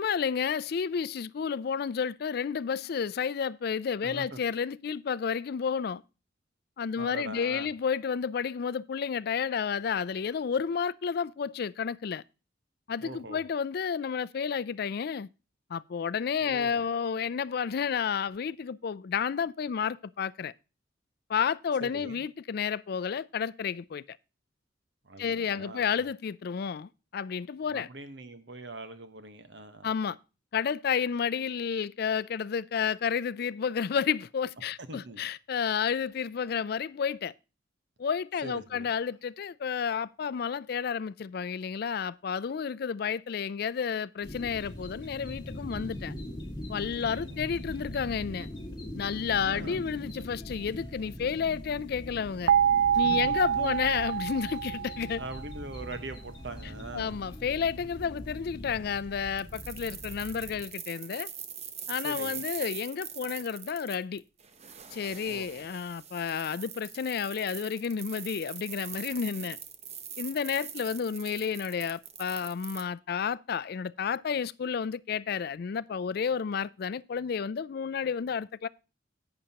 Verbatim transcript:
சும்மா இல்லைங்க. CBSE school போணும்னு சொல்லிட்டு ரெண்டு பஸ்ஸு சைதாப்பேட் இது வேளாச்சேரிலேருந்து கீழ்ப்பாக்கம் வரைக்கும் போகணும். அந்த மாரி அடடா! டெய்லி போயிட்டு வந்து படிக்கும்போது புள்ளைங்க டயர்ட் ஆகாதா? அதில ஏதோ ஒரு மார்க்ல தான் போச்சு கணக்குல. அதுக்கு ஓஹோ! போயிட்டு வந்து நம்மள ஃபெயில் ஆக்கிட்டாய்ங்க. அப்போ உடனே ஓ! ஓ என்ன பண்றேன் நான் வீட்டுக்கு போ நான் தான் போய் மார்க்க பார்க்குறேன். பார்த்த உடனே சரி. வீட்டுக்கு நேரா போகல, கடற்கரைக்கு போயிட்டேன். சரி அங்க அடடா! போய் அழுது தீர்த்துருவோம் அப்டின்ட்டு போறேன். அப்படின்னு நீங்க போய் அழுக போறீங்க. ஆ. ஆமா. கடல் தாயின் மடியில் க கிடந்து க கரைந்து தீர்ப்போங்கிற மாரி போ அ அழுது தீர்ப்போங்கிற மாரி போயிட்டேன். போயிட்டு அங்க சரி, சரி. உட்காந்து அழுதுட்டுட்டு அ அப்பா, அம்மாலாம் தேட ஆரம்பிச்சிருப்பாங்க இல்லைங்களா? அப்ப அதுவும் இருக்குது பயத்துல எங்கேயாவது பிரச்சனை ஆயிற போதுன்னு நேரா வீட்டுக்கும் வந்துட்டேன். எல்லாரும் தேடிட்டு இருந்திருக்காங்க என்ன. நல்லா அடி ஆ. விழுந்துச்சு ஃபர்ஸ்ட்டு. எதுக்கு நீ ஃபெயில் ஆயிட்டியான்னு கேட்கல அவங்க. "நீ எங்க போன?" அப்படின்னு தான் கேட்டாங்க. அப்படின்னு ஒரு அடிய போட்டாங்க. ஆ. ஆமா. ஃபெயில் ஆயிட்டேங்கிறத அவங்க தெரிஞ்சுக்கிட்டாங்க. அந்த பக்கத்துல இருக்கிற நண்பர்கள் கிட்டேருந்து. ஆனா சரி. வந்து எங்க போனேங்கிறது தான் ஒரு அடி. சரி ஓ! அ அப்ப அது பிரச்சனை ஆவலே, அதுவரைக்கும் நிம்மதி அப்படிங்கிற மாரி நின்னேன். இந்த நேரத்துல வந்து உண்மையிலேயே என்னுடைய அப்பா, அம்மா, தாத்தா என்னோட தாத்தா என் ஸ்கூல்ல வந்து கேட்டாரு. "என்னப்பா ஒரே ஒரு மார்க் தானே குழந்தைய வந்து முன்னாடி வந்து அடுத்த கிளாஸ்"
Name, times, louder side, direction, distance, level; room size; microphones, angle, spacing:
voice 1, 0.0-6.0 6.8-12.2 12.9-15.3 15.7-20.5 21.3-24.2 25.2-27.9 29.8-30.2 30.5-37.3 38.0-46.2 46.7-48.5 48.9-52.5 53.0-55.2 56.9-61.3 61.9-64.2 64.9-69.6 70.2-78.7, left 6 dB, 55° left, 0.4 m, -31 dB
voice 2, 4.0-4.4 7.0-7.7 13.0-13.4 16.4-16.8 21.8-22.2 25.0-26.0 27.7-29.9 34.8-35.2 38.4-38.9 46.9-47.4 49.4-49.8 53.0-53.8 55.2-57.2 62.0-62.5 65.2-65.7, right 2 dB, 65° right, 1.2 m, -42 dB
sound 1, 44.2-60.6, left 1 dB, 20° left, 1.9 m, -42 dB
sound 2, 52.5-55.4, right 9 dB, 90° right, 0.4 m, -26 dB
sound 3, 59.4-72.8, right 8 dB, 35° right, 0.8 m, -42 dB
11.0 x 8.7 x 2.9 m
head